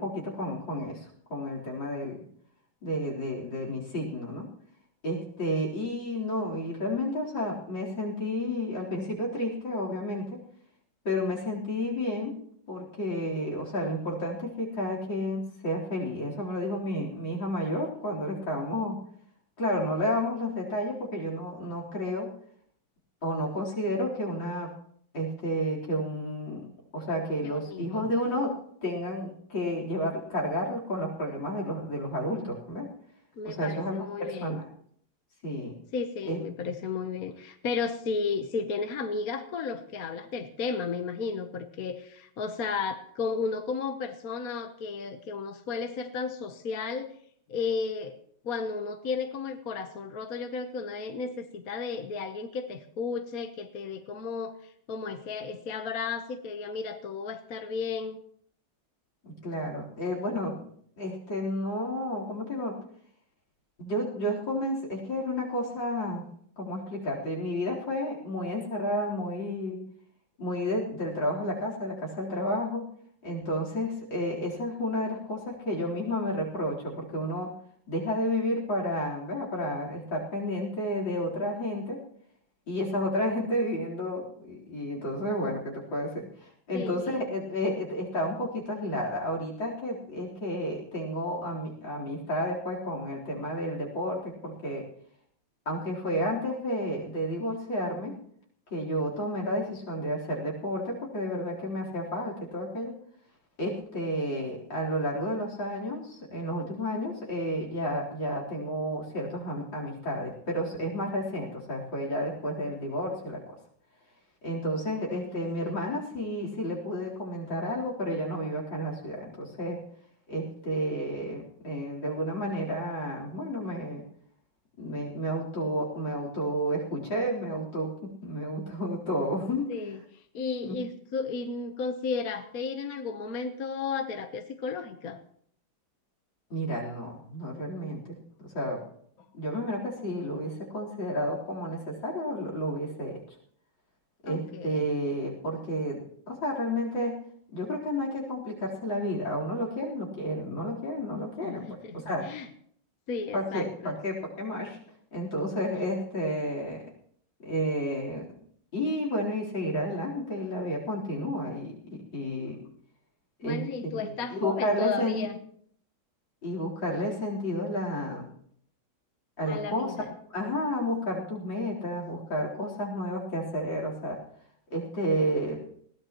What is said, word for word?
un poquito con, con eso, con el tema del, de, de, de mi signo, ¿no? Este, y no, y realmente, o sea, me sentí al principio triste, obviamente, pero me sentí bien porque, o sea, lo importante es que cada quien sea feliz. Eso me lo dijo mi, mi hija mayor cuando le estábamos, claro, no le damos los detalles porque yo no, no creo o no considero que una, este, que un, o sea, que los hijos de uno tengan que llevar, cargar con los problemas de los, de los adultos, ¿ves? O Me sea, eso es parece algo muy bien. personal. Sí, Sí, sí, me es, parece muy bien. Pero si, si tienes amigas con los que hablas del tema, me imagino, porque, o sea, con uno como persona que, que uno suele ser tan social, eh, cuando uno tiene como el corazón roto, yo creo que uno eh, necesita de, de alguien que te escuche, que te dé como, como ese, ese abrazo y te diga, mira, todo va a estar bien. claro. Eh, bueno, este, no, ¿cómo te digo? Yo, yo comencé, es que era una cosa, ¿cómo explicarte? Mi vida fue muy encerrada, muy, muy de- del trabajo a la casa, de la casa al trabajo. Entonces, eh, esa es una de las cosas que yo misma me reprocho, porque uno deja de vivir para, ¿verdad? Para estar pendiente de otra gente y esa otra gente viviendo, y, y entonces, bueno, ¿qué te puedo decir? Entonces, Sí, eh, eh, estaba un poquito aislada. Ahorita es que, es que tengo ami- amistades pues con el tema del deporte, porque aunque fue antes de, de divorciarme, que yo tomé la decisión de hacer deporte, porque de verdad que me hacía falta y todo aquello. Este, a lo largo de los años, en los últimos años, eh, ya, ya tengo ciertas am- amistades, pero es más reciente, o sea, fue ya después del divorcio la cosa. Entonces, este, mi hermana sí, sí le pude comentar algo, pero ella no vive acá en la ciudad. Entonces, este, eh, de alguna manera, bueno, me, me, me auto, me auto escuché, me auto, me auto todo. sí. ¿Y, y, su- y consideraste ir en algún momento a terapia psicológica? Mira, no, no realmente. O sea, yo me imagino que si lo hubiese considerado como necesario, lo, lo hubiese hecho. Ok. Este, porque, o sea, realmente yo creo que no hay que complicarse la vida. A uno lo quiere, lo quiere, no lo quiere, no lo quiere, pues. O sea, Sí, ¿para qué? exacto. ¿Para qué? ¿Para qué más? Entonces, este, eh, y bueno, y seguir adelante, y la vida continúa, y, y, y, Bueno, y tú este, estás y joven buscarle todavía sen- y buscarle sentido a la, a a las la cosas, vida. ajá, buscar tus metas, buscar cosas nuevas que hacer, o sea, este.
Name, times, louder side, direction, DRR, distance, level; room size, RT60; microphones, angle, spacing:
voice 1, 0.0-2.2 2.8-4.4 5.0-10.4 11.0-12.3 12.7-19.0 19.6-22.3 23.2-24.7 25.1-26.6 26.9-28.5 28.8-32.9 33.4-34.7 35.4-35.7 36.3-36.4 59.2-60.7 61.0-62.7 63.8-66.3 66.6-69.8 70.4-72.8 73.2-77.5 77.9-82.0 82.7-94.8 95.7-98.1 98.7-102.9 103.6-113.5 114.4-119.8 120.3-124.0 124.8-129.7 130.6-130.7 136.5-138.2 138.5-138.8 139.3-143.2 144.2-147.1 147.5-152.3 153.3-154.8 155.1-156.8 157.4-158.3 158.7-162.6 163.4-165.1 166.4-168.3 169.4-169.9 170.3-174.2 174.7-175.6, equal, 70° left, -1 dB, 4.7 m, -31 dB
voice 2, 27.4-28.1 33.4-34.6 35.9-47.1 47.5-48.2 48.4-58.2 86.7-87.2 115.0-115.9 129.7-130.0 130.3-135.2 144.3-144.9 151.4-152.5 153.1-153.9 163.4-165.4 169.4-170.1 175.2-175.4, left 5 dB, 55° left, 6 dB, 1.3 m, -34 dB
21.0 x 17.5 x 3.0 m, 0.63 s
omnidirectional pair, 2.2 m